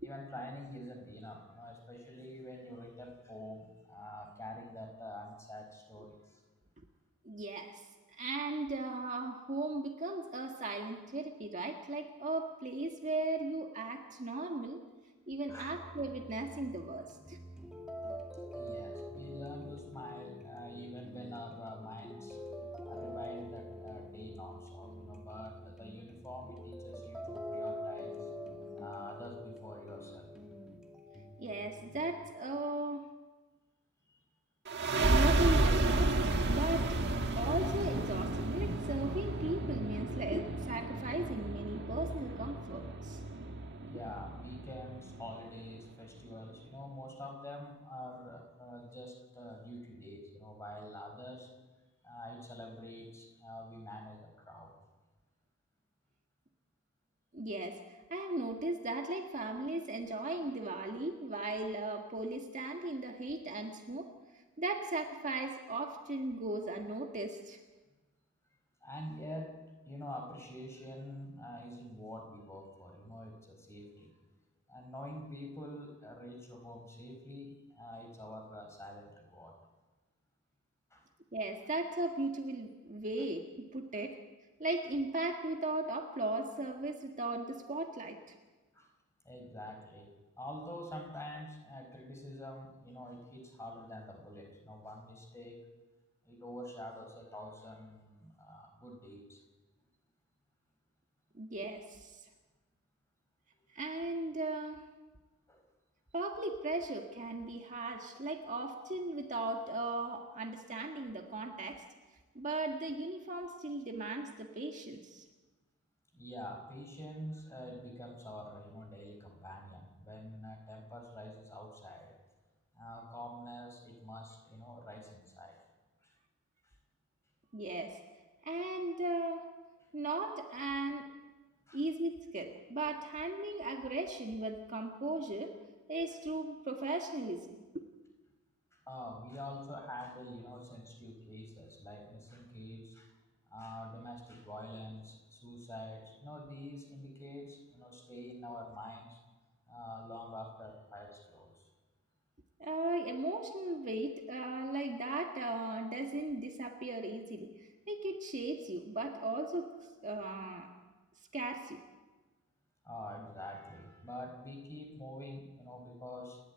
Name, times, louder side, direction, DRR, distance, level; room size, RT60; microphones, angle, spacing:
voice 1, 0.0-6.4 15.5-15.7 18.5-22.4 22.9-28.3 28.8-30.3 34.1-34.2 43.8-51.5 52.0-54.7 68.8-69.5 69.8-74.1 74.7-79.6 80.9-81.0 83.9-84.0 88.7-88.9 89.2-90.1 90.4-95.6 96.2-99.4 105.5-105.6 116.1-122.1 122.7-125.6 126.0-126.1 126.6-126.7 131.7-131.8 138.7-143.1 143.5-149.2 149.7-151.7 162.8-166.4, left 1 dB, 15° left, 3 dB, 4.8 m, -47 dB
voice 2, 7.2-7.8 8.1-14.8 15.3-17.4 31.4-33.0 35.1-37.0 37.4-43.2 57.3-57.8 58.1-64.1 64.6-67.6 81.3-84.2 84.6-88.2 101.3-102.1 103.7-104.9 106.1-111.8 112.4-115.2 127.5-128.0 128.4-129.5 129.9-131.1 131.7-135.5 135.9-137.8 152.6-157.5 157.9-159.7 160.0-160.7 161.3-161.8, right 2 dB, 35° right, 3 dB, 1.7 m, -37 dB
sound 1, 15.5-32.3, left 1 dB, 5° right, 2.0 m, -46 dB
sound 2, 34.7-45.9, right 2 dB, 55° right, 1.6 m, -32 dB
30.0 x 12.5 x 9.9 m, 1.2 s
head